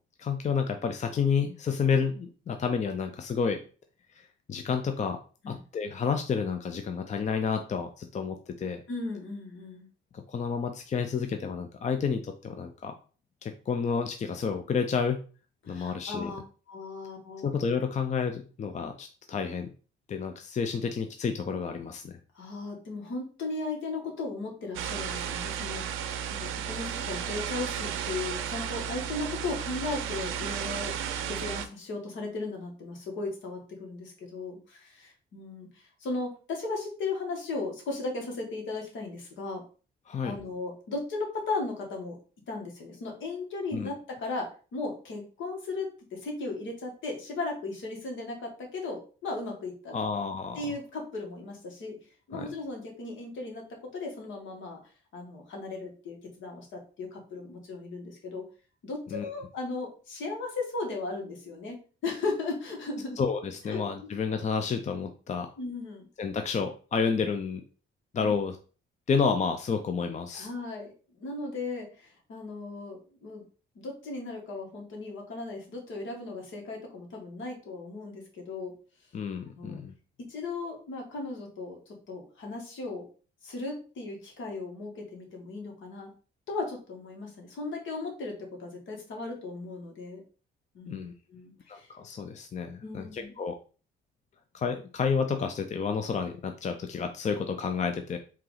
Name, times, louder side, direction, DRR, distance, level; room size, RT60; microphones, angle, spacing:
voice 1, 0.2-3.6 4.2-5.2 5.5-8.8 10.1-12.9 13.4-15.2 15.7-16.3 17.4-19.7 20.1-22.2 40.1-40.4 43.7-43.9 49.9-50.6 52.3-52.5 59.1-59.3 63.2-65.5 66.2-67.6 68.1-68.6 69.1-70.5 79.1-79.9 90.9-91.1 91.7-93.5 94.5-98.2, left 6 dB, 35° left, 6 dB, 0.5 m, -30 dB
voice 2, 8.9-9.9 15.6-16.4 16.7-17.5 22.3-31.0 31.3-39.6 40.2-42.2 42.5-50.0 50.6-52.0 52.3-54.8 55.1-58.4 58.8-63.2 63.7-63.8 65.6-66.1 68.2-68.4 70.3-73.4 73.8-78.7 79.5-79.8 80.2-83.1 83.4-86.1 86.5-90.2 90.7-91.9 92.8-93.4, left 3 dB, 75° left, 1 dB, 1.8 m, -36 dB
sound 1, 24.7-31.7, right 9 dB, 90° right, 0.6 m, -34 dB
4.6 x 2.9 x 3.9 m, 0.37 s
cardioid pair, 90°, 20 cm